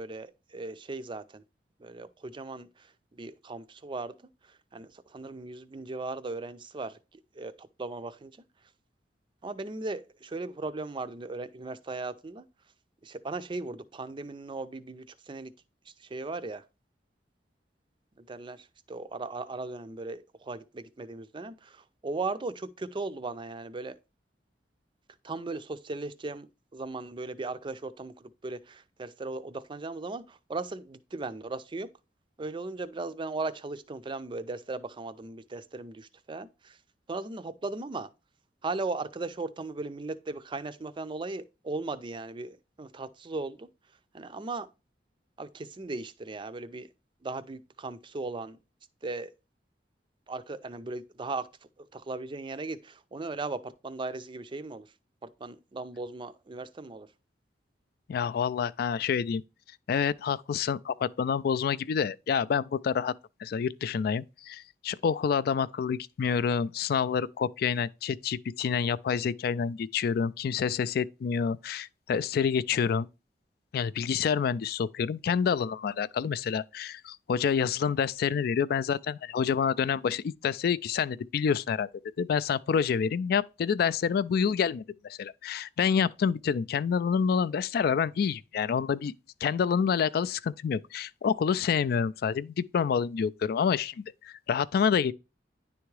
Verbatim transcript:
böyle e, şey zaten böyle kocaman bir kampüsü vardı. Yani sanırım yüz bin civarı da öğrencisi var e, toplama bakınca. Ama benim de şöyle bir problem vardı öğren- üniversite hayatında. İşte bana şey vurdu. Pandeminin o bir, bir buçuk senelik işte şey var ya, ne derler işte o ara, ara, ara dönem, böyle okula gitme gitmediğimiz dönem. O vardı, o çok kötü oldu bana yani. Böyle tam böyle sosyalleşeceğim zaman, böyle bir arkadaş ortamı kurup böyle derslere odaklanacağım zaman orası gitti bende. Orası yok. Öyle olunca biraz ben o ara çalıştım falan, böyle derslere bakamadım. Bir derslerim düştü falan. Sonrasında hopladım ama hala o arkadaş ortamı, böyle milletle bir kaynaşma falan olayı olmadı yani. Bir tatsız oldu. Hani ama abi kesin değiştir ya. Böyle bir daha büyük bir kampüsü olan, işte arka yani böyle daha aktif takılabileceğin yere git. O ne öyle abi, apartman dairesi gibi şey mi olur? Apartmandan bozma üniversite mi olur? Ya vallahi ha şöyle diyeyim. Evet haklısın, apartmandan bozma gibi de ya ben burada rahatım. Mesela yurt dışındayım. Şu okula adam akıllı gitmiyorum. Sınavları kopyayla, ChatGPT ile, yapay zekayla geçiyorum. Kimse ses etmiyor. Dersleri geçiyorum. Yani bilgisayar mühendisliği okuyorum. Kendi alanımla alakalı. Mesela hoca yazılım derslerini veriyor. Ben zaten hani hoca bana dönem başı ilk ders dedi ki sen dedi biliyorsun herhalde dedi. Ben sana proje vereyim yap dedi. Derslerime bu yıl gelme dedi mesela. Ben yaptım bitirdim. Kendi alanımda olan derslerde ben iyiyim. Yani onda bir kendi alanımla alakalı sıkıntım yok. Okulu sevmiyorum sadece. Bir diploma alayım diye okuyorum. Ama şimdi rahatıma da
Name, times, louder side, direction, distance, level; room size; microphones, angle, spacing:
voice 1, 0.0-1.4 1.8-2.9 3.1-4.2 4.5-7.0 7.3-8.3 9.4-12.4 13.0-15.5 16.0-16.6 18.2-24.0 25.2-31.9 32.4-36.8 37.1-38.1 38.6-43.7 44.1-44.7 45.4-46.9 47.2-48.6 49.0-49.3 50.3-51.5 51.8-54.9 55.2-57.1, right 3 dB, 30° right, 0.4 m, -37 dB
voice 2, 58.1-59.4 59.9-63.1 63.4-73.1 73.7-81.9 82.2-89.1 89.4-95.1, left 6 dB, 60° left, 0.3 m, -28 dB
10.0 x 3.5 x 3.2 m
head